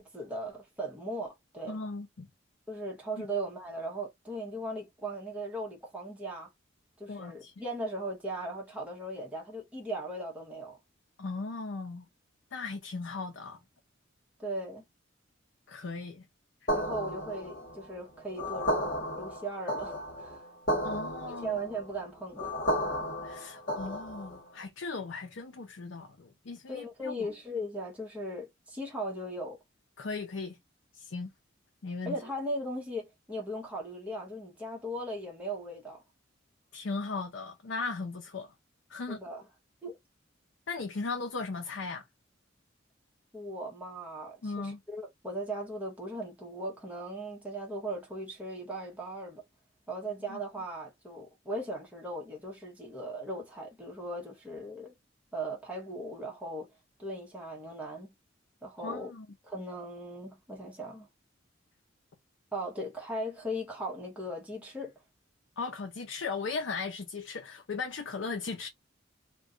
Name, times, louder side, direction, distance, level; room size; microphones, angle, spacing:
voice 1, 0.0-1.8 2.7-6.5 7.0-10.8 14.4-14.8 16.7-20.4 21.4-22.6 26.7-29.6 32.0-36.0 39.1-39.4 39.8-40.0 43.3-49.4 49.9-54.9 55.3-56.7 57.0-58.1 58.6-59.1 59.4-61.1 62.5-64.9, right 1 dB, 5° right, 0.9 m, -38 dB
voice 2, 1.7-2.3 3.2-3.3 7.1-7.5 11.2-12.1 12.5-13.6 15.7-16.3 16.6-16.7 20.8-21.6 23.2-27.3 30.0-30.6 31.0-31.3 31.8-32.2 36.7-38.5 38.9-39.2 40.7-42.0 44.4-44.8 50.3-50.4 58.8-59.3 65.6-68.7, left 4 dB, 70° left, 0.5 m, -37 dB
sound 1, 16.7-24.5, equal, 45° left, 1.3 m, -33 dB
2.5 x 2.2 x 3.7 m
head